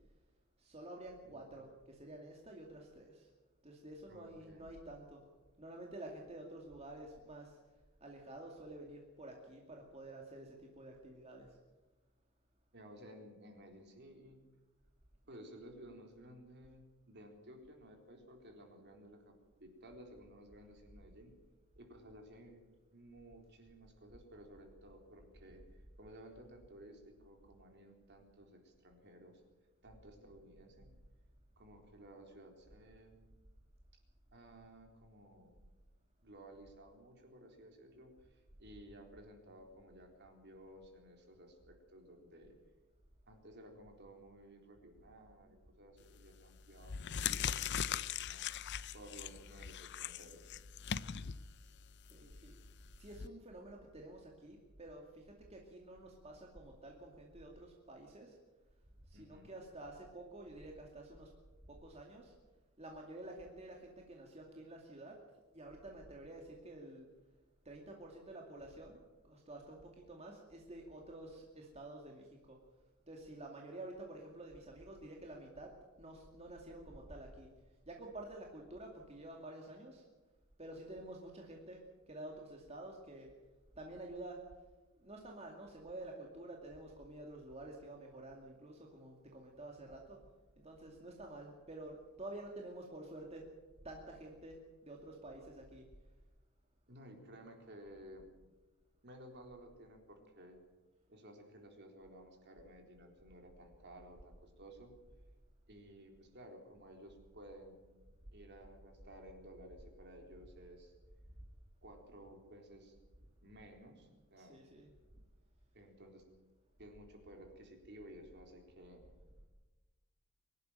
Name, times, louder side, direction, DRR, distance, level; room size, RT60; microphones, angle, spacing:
voice 1, 0.6-3.3 3.6-5.2 5.6-7.6 8.0-11.5 52.1-52.5 53.0-58.4 59.1-61.3 61.7-62.3 62.8-65.2 65.5-67.1 67.6-72.6 73.1-75.7 76.0-77.5 77.9-80.1 80.6-83.3 83.8-84.4 85.0-90.2 90.6-93.4 93.8-95.8 114.4-114.9, right 1 dB, 30° right, 0 dB, 2.4 m, -50 dB
voice 2, 4.1-4.7 12.7-14.4 15.3-19.3 19.6-21.3 21.8-22.7 22.9-29.4 29.8-30.9 31.6-33.2 34.3-35.6 36.2-42.6 43.3-48.5 48.9-50.5 59.1-59.5 96.9-98.3 99.0-100.6 101.1-104.9 105.7-107.8 108.3-110.9 111.8-113.0 113.4-114.6 115.7-116.3 116.8-119.0, right 1 dB, 50° right, 3 dB, 4.0 m, -56 dB
sound 1, 46.0-46.3 46.8-53.3, left 8 dB, 50° left, 0.6 m, -40 dB
24.0 x 12.0 x 9.1 m, 1.2 s
head